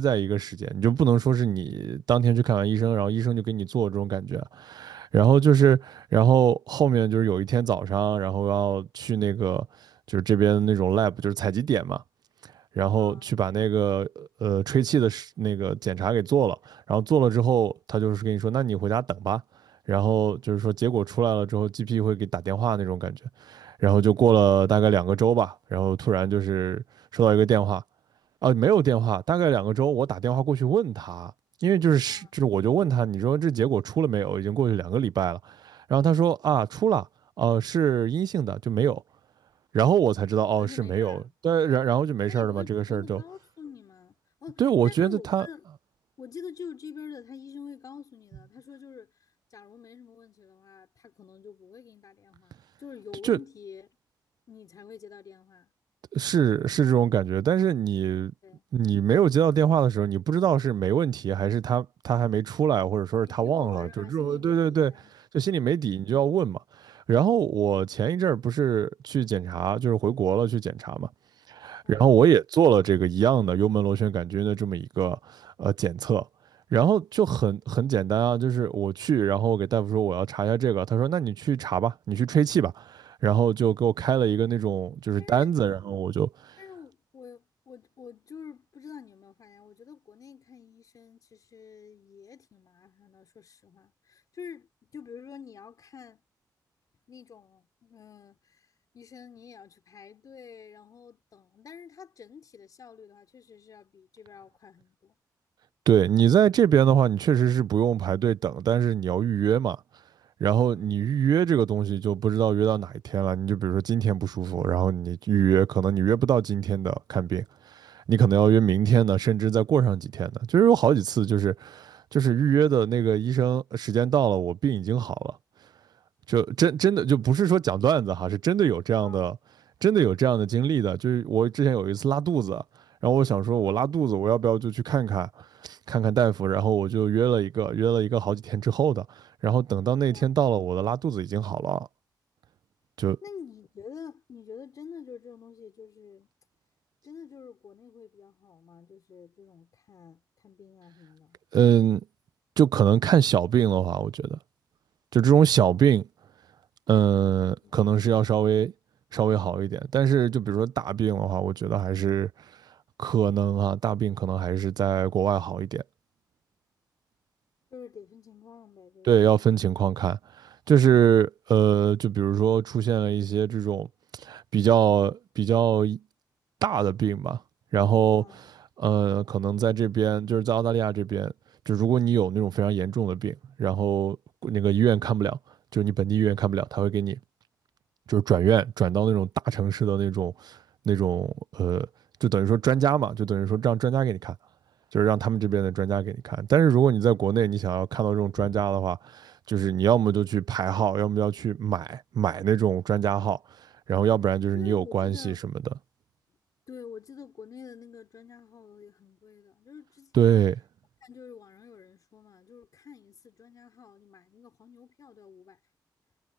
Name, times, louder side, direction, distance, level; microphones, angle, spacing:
voice 1, 0.0-9.7 10.1-12.0 12.7-19.4 19.9-23.2 23.5-26.8 27.1-27.8 28.4-31.3 31.6-37.1 37.4-39.0 39.7-41.2 41.4-43.2 44.6-45.5 53.2-53.4 56.1-58.3 58.7-64.9 65.3-66.6 66.8-71.1 71.5-76.3 76.7-86.3 105.9-109.8 110.4-117.4 117.8-125.4 126.3-129.3 129.8-132.6 133.0-135.3 135.6-139.1 139.4-141.9 143.0-143.2 151.5-152.0 152.6-154.4 155.1-156.1 156.9-158.7 159.1-162.3 163.0-165.8 169.1-170.2 170.7-173.9 174.2-176.0 176.6-177.4 177.7-178.2 178.8-181.3 181.7-184.2 184.4-185.4 185.7-187.2 188.1-190.6 190.9-191.9 192.2-194.3 194.9-203.4 203.9-205.4 210.1-210.6, right 9 dB, 75° right, 0.5 m, -23 dB
voice 2, 12.9-13.4 32.0-32.4 40.6-41.3 42.3-45.7 46.2-49.1 49.5-54.0 54.5-55.7 58.4-58.6 63.2-65.1 71.8-72.3 85.2-85.5 86.6-96.2 97.1-98.7 98.9-105.2 110.7-111.3 129.0-129.4 133.6-133.9 140.1-140.4 143.2-146.3 147.0-151.4 157.6-157.8 167.7-169.4 178.1-178.5 198.4-198.6 204.5-205.4 206.7-210.4 211.0-215.6, left 7 dB, 60° left, 5.2 m, -47 dB
wide cardioid pair, 165°, 7 cm